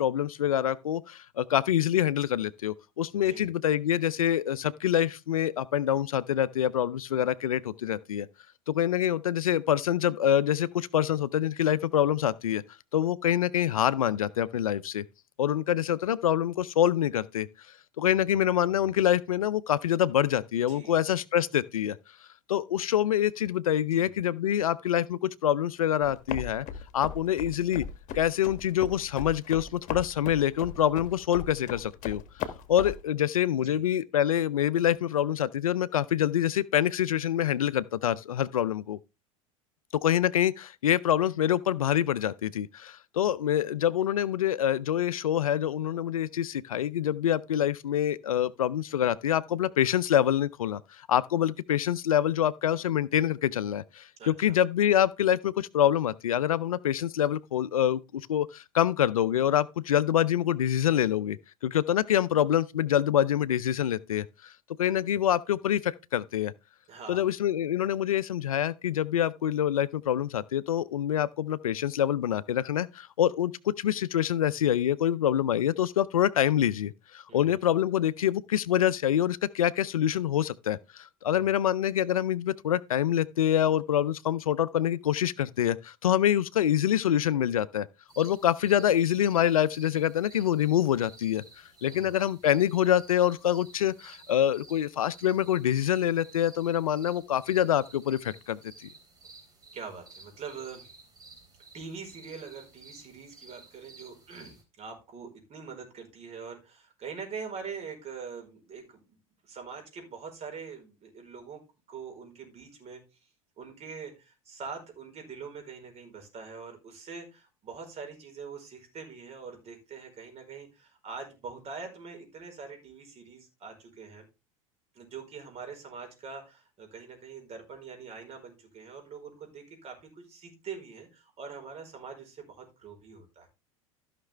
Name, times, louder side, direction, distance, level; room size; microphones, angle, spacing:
voice 1, 0.0-8.3 8.7-12.6 12.9-15.0 15.4-17.5 18.0-22.0 22.5-26.7 26.9-27.9 28.1-32.2 32.7-39.0 39.9-64.5 64.8-66.5 67.1-87.9 88.2-91.4 91.8-98.6, left 10 dB, 80° left, 0.5 m, -26 dB
sound 1, 26.0-33.0, left 8 dB, 45° left, 1.4 m, -38 dB
voice 2, 54.2-54.6 66.9-67.3 77.3-77.5 81.3-81.5 91.9-92.2 99.7-100.9 101.7-109.2 109.4-111.6 111.9-113.0 113.6-124.3 124.9-133.5, right 5 dB, 35° right, 4.6 m, -43 dB
sound 2, 88.1-104.6, right 3 dB, 20° right, 3.4 m, -53 dB
14.5 x 5.9 x 3.3 m
hypercardioid pair, 80°, 18 cm